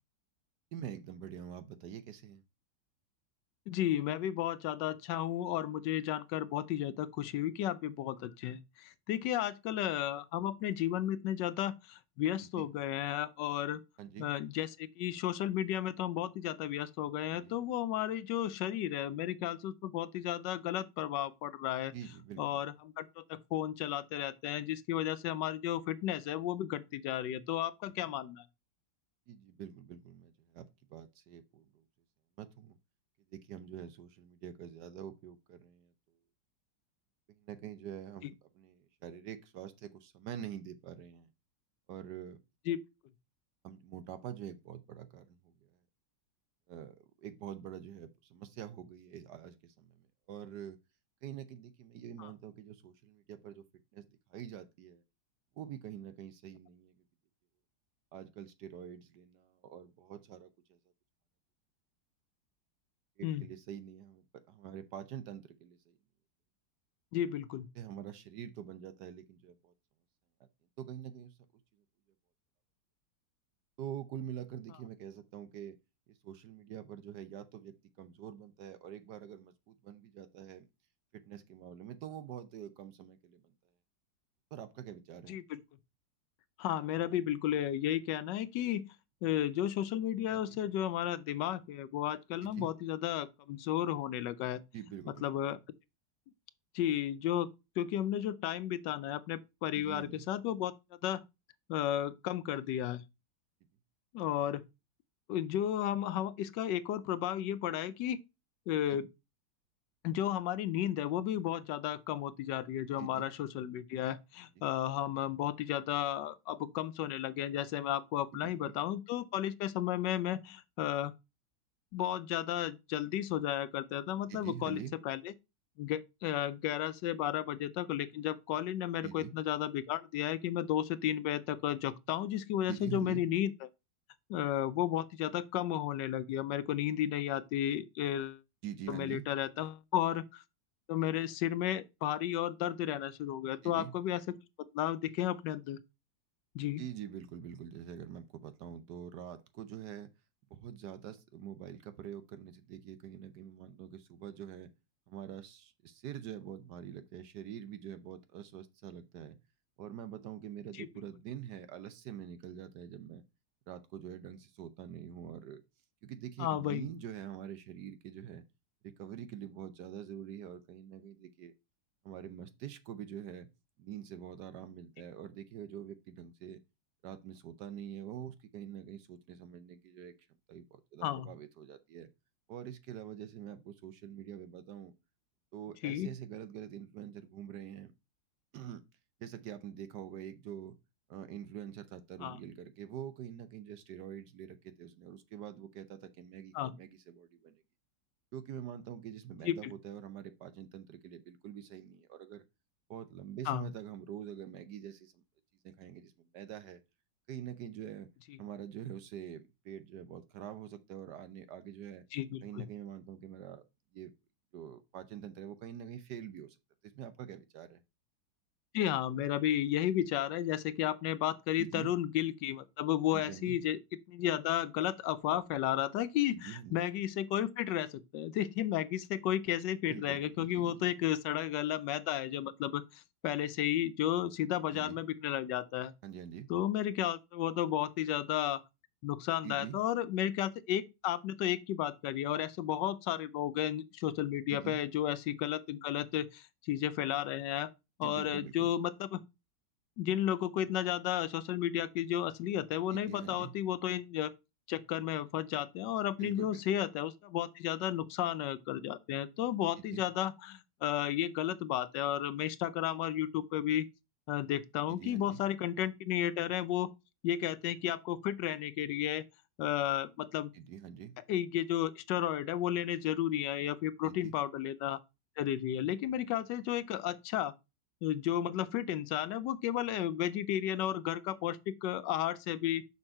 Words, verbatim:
जी, मैं एकदम बढ़िया हूँ, आप बताइए कैसे हैं? जी, मैं भी बहुत ज़्यादा अच्छा हूँ और मुझे जानकर बहुत ही ज़्यादा खुशी हुई कि आप भी बहुत अच्छे हैं। देखिए आजकल अ, हम अपने जीवन में इतने ज़्यादा व्यस्त हो जी, गए हैं और हाँ जी, अ, जैसे कि सोशल मीडिया में तो हम बहुत ही ज़्यादा व्यस्त हो गए हैं, जी, तो वो हमारी जो शरीर है, मेरे ख़्याल से उस पे बहुत ही ज़्यादा गलत प्रभाव पड़ रहा है जी, जी, बिल्कुल। और हम घंटों तक फ़ोन चलाते रहते हैं, जिसकी वज़ह से हमारी जो फ़िटनेस है, वो भी घटती जा रही है। तो आपका क्या मानना है? जी, जी, बिल्कुल, बिल्कुल, मैं जो है आपकी बात से पूर्ण रूप से सहमत हूँ कि देखिए हम जो है सोशल मीडिया का ज़्यादा उपयोग कर रहे हैं, तो कहीं न कहीं जो है हम जी। अपने शारीरिक स्वास्थ्य को समय नहीं दे पा रहे हैं और जी, बिल्कुल। हम मोटापा जो है एक बहुत बड़ा कारण हो गया है। अ, एक बहुत बड़ा जो है समस्या हो गई है आज के समय में और कहीं न कहीं देखिए मैं ये भी हाँ। मानता हूँ कि जो सोशल मीडिया पर जो फ़िटनेस दिखाई जाती है, वो भी कहीं न कहीं सही नहीं है क्योंकि देखिए आजकल स्टेरॉइड्स लेना और बहुत सारा कुछ ऐसा कुछ खाना जो पेट हुँ। के लिए सही नहीं है, हमें प हमारे पाचन तंत्र के लिए सही नहीं है। जी, बिल्कुल। इससे हमारा शरीर तो बन जाता है लेकिन जो है बहुत समस्याएँ आती हैं। तो कहीं न कहीं उस उस चीज़ों को जो है बहुत तो कुल मिलाकर देखिए हाँ। मैं कह सकता हूँ कि ये सोशल मीडिया पर जो है या तो व्यक्ति कमज़ोर बनता है और एक बार अगर मजबूत बन भी जाता है फ़िटनेस के मामले में, तो वो बहुत कम समय के लिए बनता है। पर आपका क्या विचार है? जी, बिल्कुल। हाँ, मेरा भी बिल्कुल अ, यही कहना है कि अ, जो सोशल मीडिया है हाँ जी। उससे जो हमारा दिमाग है वो आजकल जी, ना जी। बहुत ही ज़्यादा कमज़ोर होने लगा है। जी, बिल्कुल, मतलब बिल्कुल। अ, जी, जो क्योंकि हमने जो टाइम बिताना है अपने जी, हाँ परिवार के जी। साथ वो बहुत ज़्यादा अ, कम कर दिया है। जी, जी। और जो हम हम इसका एक और प्रभाव ये पड़ा है कि अ, जी। जो हमारी नींद है, वो भी बहुत ज़्यादा कम होती जा रही है, जो जी, जी। हमारा सोशल मीडिया है। अ, जी। हम बहुत ही ज़्यादा अब कम सोने लगे हैं। जैसे मैं आपको अपना जी, ही जी। बताऊँ तो कॉलेज के समय में मैं अ, बहुत ज़्यादा जल्दी सो जाया करता था जी, मतलब जी। हाँ कॉलेज जी। से पहले ग अ, ग्यारह से बारह बजे तक। लेकिन जब कॉलेज ने मेरे जी, को जी। इतना ज़्यादा बिगाड़ दिया है कि मैं दो से तीन बजे तक जगता हूँ, जिसकी वज़ह जी, से जी। जो हाँ जी। मेरी नींद है अ, वो बहुत ही ज़्यादा कम होने लगी है। मेरे को नींद ही नहीं आती जी, जी। अ, हाँ मैं जी। लेटा रहता हूँ और तो मेरे सिर में भारी और दर्द रहना शुरू हो गया। जी, तो जी। आपको भी ऐसे कुछ बदलाव दिखे अपने अंदर? जी। जी, जी। बिल्कुल, बिल्कुल। जैसे अगर मैं आपको बताऊँ तो रात को जो है बहुत ज़्यादा स मोबाइल का प्रयोग करने से देखिए कहीं न कहीं मैं मानता हूँ कि सुबह जो है हमारा स सिर जो है बहुत भारी लगता है, शरीर भी जो है बहुत अस्वस्थ-सा लगता है। और मैं बताऊँ कि मेरा जी, जो पूरा बिल्कुल। दिन है आलस्य में निकल जाता है जब मैं रात को जो है ढंग से सोता नहीं हूँ और क्योंकि देखिए एक हाँ, वही। नींद जो है हमारे शरीर के जो है रिकवरी के लिए बहुत ज़्यादा ज़रूरी है और कहीं न कहीं देखिए हमारे मस्तिष्क को भी जो है नींद से बहुत आराम मिलता है और देखिए जो व्यक्ति ढंग से रात में सोता नहीं है, वो उसकी कहीं न कहीं सोचने-समझने की जो है क्षमता भी बहुत ज़्यादा हाँ, प्रभावित हो जाती है। और इसके अलावा जैसे मैं आपको सोशल मीडिया पे बताऊँ, तो जी। ऐसे-ऐसे गलत-गलत इन्फ्लुएंसर घूम रहे हैं। जैसा कि आपने देखा होगा एक जो अ, इन्फ्लुएंसर था तरुण हाँ, गिल करके, वो कहीं न कहीं जो स्टेरॉइड्स ले रखे थे उसने और उसके बाद वो कहता था कि मैगी हाँ। खाओ, मैगी से बॉडी बनेगी। जो कि मैं मानता हूँ कि जिसमें जी, मैदा होता बिल्कुल। है और हमारे पाचन तंत्र के लिए बिल्कुल भी सही नहीं है और अगर बहुत लंबे हाँ, समय तक हम रोज़ अगर मैगी जैसी सम चीज़ें खाएँगे जिसमें मैदा है, कहीं न कहीं जो है जी। हमारा जो है उससे पेट जो है बहुत खराब हो सकता है और आने आगे जो है जी, कहीं न बिल्कुल। कहीं मैं मानता हूँ कि मेरा ये जो पाचन तंत्र है वो कहीं न कहीं फ़ेल भी हो सकता है। तो इसमें आपका क्या विचार है? जी हाँ, मेरा भी यही विचार है जैसे कि आपने बात करी जी, जी। तरुण गिल की मतलब वो हाँ जी, हाँ जी। ऐसी ज इतनी ज़्यादा गलत अफ़वाह फैला रहा था कि जी, जी, हाँ जी। मैगी से कोई फिट रह सकता है। देखिए मैगी से कोई कैसे फिट बिल्कुल, रहेगा बिल्कुल। क्योंकि जी, वो तो जी। एक सड़ा गला मैदा है जो मतलब पहले से ही जो सीधा जी, बाज़ार जी। में बिकने लग जाता है। हाँ जी, हाँ जी। तो मेरे ख़्याल से वो तो बहुत ही ज़्यादा जी, नुकसानदायक जी। था और मेरे ख़्याल से एक आपने तो एक की बात करी है और ऐसे बहुत सारे लोग हैं सोशल जी, मीडिया जी। पे जो ऐसी गलत-गलत चीज़ें फैला रहे हैं जी, और बिल्कुल, बिल्कुल। जो मतलब जिन लोगों को इतना ज़्यादा सोशल मीडिया की जो असलियत है वो जी, नहीं जी, हाँ पता जी। होती, वो तो इन ज चक्कर में फँस जाते हैं और अपनी बिल्कुल, जो बिल्कुल। सेहत है उसका बहुत ही ज़्यादा नुकसान कर जाते हैं। तो जी, बहुत ही जी। ज़्यादा अ, ये गलत बात है और मैं इंस्टाग्राम और यूट्यूब पे भी अ, देखता जी, हूँ जी, कि हाँ बहुत जी। सारे कंटेंट क्रिएटर हैं वो ये कहते हैं कि आपको फिट रहने के लिए अ, मतलब जी, जी, हाँ जी। अ, ये जो स्टेरॉइड है वो लेने ज़रूरी है या फिर जी, प्रोटीन जी। पाउडर लेना ज़रूरी है। लेकिन मेरे ख्याल से जो एक अच्छा अ, जो मतलब फिट इंसान है वो केवल अ, वेजिटेरियन और घर का पौष्टिक आहार से भी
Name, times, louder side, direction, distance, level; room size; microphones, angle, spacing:
voice 1, 0.7-2.4 12.6-12.7 14.0-14.3 17.3-17.6 21.9-22.6 29.3-31.8 32.4-32.8 33.3-35.9 37.3-41.3 41.9-42.4 43.6-45.7 46.7-50.8 51.2-53.6 53.9-55.0 55.6-57.0 58.1-60.8 63.2-66.0 67.7-69.7 70.4-70.5 70.8-71.3 73.8-75.8 76.1-80.7 81.1-83.5 84.5-85.4 90.3-90.6 92.4-92.7 94.7-95.3 99.7-100.3 108.9-109.0 113.0-113.3 114.6-114.7 118.4-118.9 124.3-125.0 129.0-129.3 132.7-133.2 138.6-139.3 143.6-143.9 146.8-150.1 150.5-154.7 155.1-159.4 159.8-163.2 163.7-165.6 166.0-168.4 168.8-171.5 172.0-173.5 173.8-176.6 177.0-180.1 180.5-182.1 182.5-184.9 185.5-187.9 188.5-188.8 189.2-190.8 191.1-197.6 198.3-202.4 202.9-205.2 205.6-206.8 207.3-208.1 208.4-212.0 212.4-213.6 213.9-214.1 214.5-216.6 216.8-217.8 221.6-221.9 223.1-223.6 226.3-226.7 229.9-230.9 234.7-235.0 236.0-236.5 239.4-239.8 244.5-244.8 248.0-248.7 252.9-253.6 256.2-256.6 259.8-260.0 264.9-265.4 270.5-271.2 274.0-274.3, right 10 dB, 70° right, 1.2 m, -45 dB
voice 2, 3.7-13.8 14.2-21.9 22.4-28.4 42.7-42.8 52.2-52.3 63.2-63.4 67.1-67.7 85.3-85.6 86.6-88.8 89.2-94.6 95.2-95.6 96.7-97.5 97.8-100.7 101.0-101.2 101.7-103.0 104.1-104.6 105.3-108.2 108.7-109.1 110.0-121.1 121.9-125.3 125.8-133.5 134.3-138.4 138.9-140.4 140.9-144.3 144.7-145.8 146.5-146.8 160.8-160.9 166.4-166.9 181.0-181.3 185.8-186.1 192.2-192.4 196.5-196.7 199.4-199.7 203.5-203.7 212.1-212.6 218.7-223.8 224.1-235.9 236.5-238.6 239.0-247.7 248.0-249.2 250.0-254.3 254.7-263.9 264.3-266.9 267.2-269.2 269.6-270.5 271.3-275.0 275.4-277.5 278.0-282.8, left 12 dB, 75° left, 1.2 m, -33 dB
5.9 x 5.3 x 4.4 m
omnidirectional pair, 2.0 m